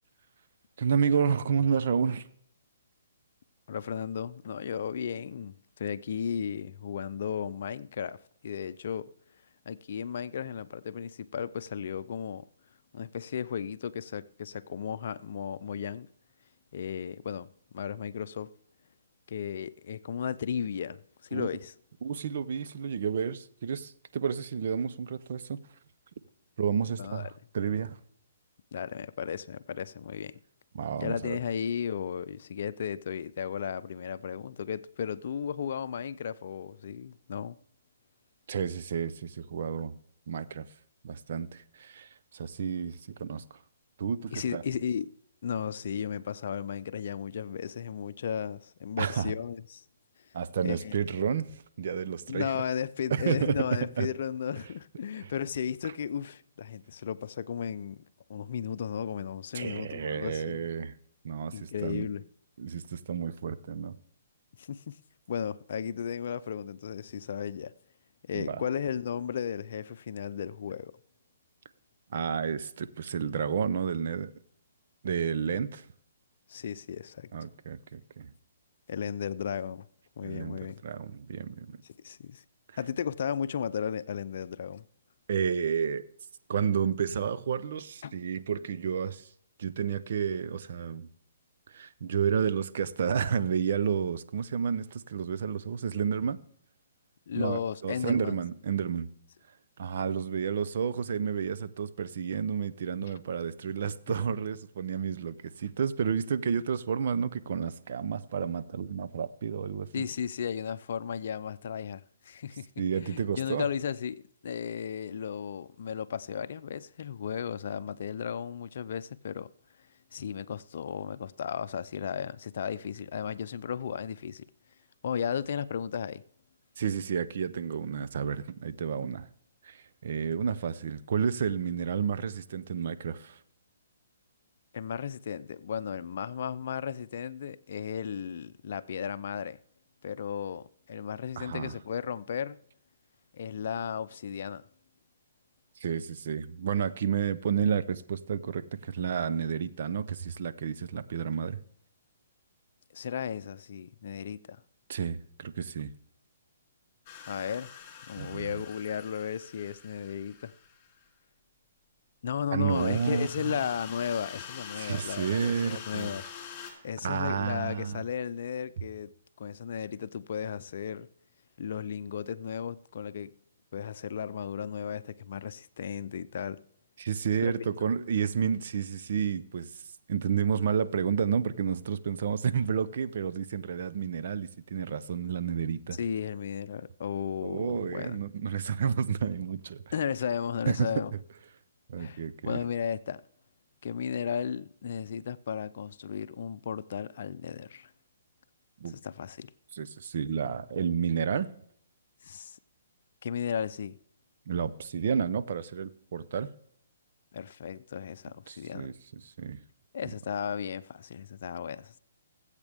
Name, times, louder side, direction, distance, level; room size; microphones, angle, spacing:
voice 1, 0.8-2.3 21.3-21.5 22.0-25.6 26.6-28.0 30.7-31.4 38.5-40.0 40.3-40.7 41.0-43.4 44.0-44.6 49.0-49.3 50.3-52.5 53.1-53.5 53.8-54.1 55.2-55.3 59.5-60.9 61.2-62.1 62.6-64.0 68.3-68.6 72.1-74.3 75.0-75.8 77.3-78.3 80.2-81.8 85.3-86.0 86.5-89.3 89.6-91.1 91.7-96.4 97.4-99.1 99.8-110.1 112.8-113.7 126.8-129.3 129.6-133.4 141.4-141.8 145.8-151.6 154.9-155.9 158.2-158.6 162.5-163.6 164.8-166.2 167.0-168.0 177.0-179.8 180.1-186.0 187.4-189.8 190.7-190.9 191.9-192.6 198.8-198.9 199.7-201.5 204.5-206.5 208.5-209.6, right 7 dB, 60° right, 0.7 m, -31 dB
voice 2, 3.7-8.2 8.4-9.1 9.7-12.4 12.9-16.1 16.7-18.5 19.3-21.7 27.0-27.3 28.7-30.3 31.0-37.6 44.3-45.1 45.4-49.8 50.6-50.9 52.3-58.0 58.3-60.7 61.5-62.2 64.6-65.0 65.3-67.7 68.3-71.0 76.5-77.3 78.9-79.9 80.2-80.8 82.0-82.4 82.8-84.8 88.0-88.2 97.3-98.4 103.0-103.1 103.8-104.2 109.9-112.7 113.0-119.5 120.1-124.5 125.0-126.2 134.7-139.6 140.0-142.6 143.3-144.6 152.9-154.6 157.3-157.7 158.1-160.5 162.2-166.2 166.8-171.1 171.6-173.3 173.7-176.6 177.4-177.5 186.0-188.2 189.9-191.1 192.0-193.2 193.8-197.9 199.0-199.5 202.2-202.6 203.2-203.9 207.3-208.9 209.9-212.0, left 8 dB, 60° left, 0.6 m, -35 dB
sound 1, 157.1-160.9 162.7-166.7, left 7 dB, 35° left, 3.3 m, -45 dB
19.5 x 8.2 x 3.5 m
hypercardioid pair, 145°, 0 cm